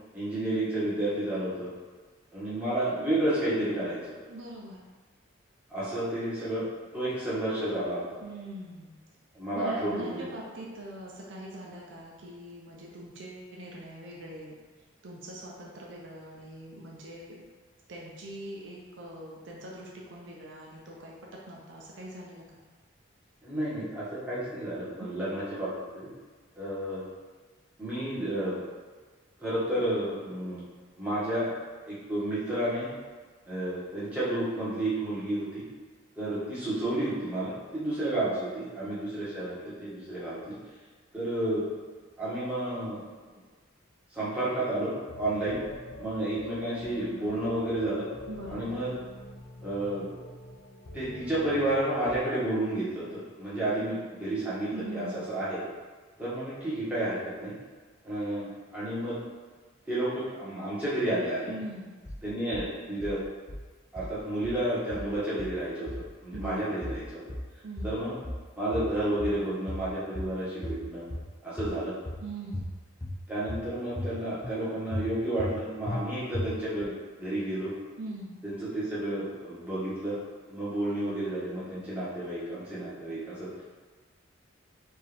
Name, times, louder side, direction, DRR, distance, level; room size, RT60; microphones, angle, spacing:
voice 1, 0.1-1.7 2.3-4.2 5.7-6.6 6.9-8.2 9.3-10.2 23.4-25.7 25.9-26.1 26.5-27.0 27.8-28.6 29.4-30.6 31.0-31.5 31.9-32.9 33.5-35.6 36.2-40.5 41.1-41.7 42.2-43.0 44.1-45.6 46.0-48.1 48.5-48.9 49.6-50.1 50.9-55.6 56.2-57.5 58.0-59.1 59.9-61.6 62.2-63.2 63.9-65.9 66.2-67.2 67.8-68.2 68.6-71.1 71.4-71.9 73.3-76.9 77.2-77.7 78.4-80.2 80.5-83.5, right 1 dB, 5° right, -11 dB, 1.4 m, -31 dB
voice 2, 4.3-4.8 8.2-9.0 9.5-14.6 15.0-17.4 17.9-22.6 25.0-25.4 48.3-48.8 54.7-55.3 61.5-61.9 66.3-66.8 67.6-68.0 72.2-72.7 78.0-78.4, right 1 dB, 70° right, -2 dB, 0.6 m, -42 dB
sound 1, 45.1-52.2, left 2 dB, 90° left, 0.7 m, -44 dB
minimal-fullrange, 62.1-62.7 63.0-63.7 64.0-64.7 64.9-65.6 65.9-66.6 66.8-67.5 67.8-68.5 68.7-69.4 69.7-70.4 70.6-71.3 71.6-72.2 72.5-73.2 73.5-74.1 74.4-74.6 74.9-75.6 75.9-76.0 76.3-76.8, left 1 dB, 15° left, 0.4 m, -36 dB
4.4 x 2.7 x 3.4 m, 1.4 s
head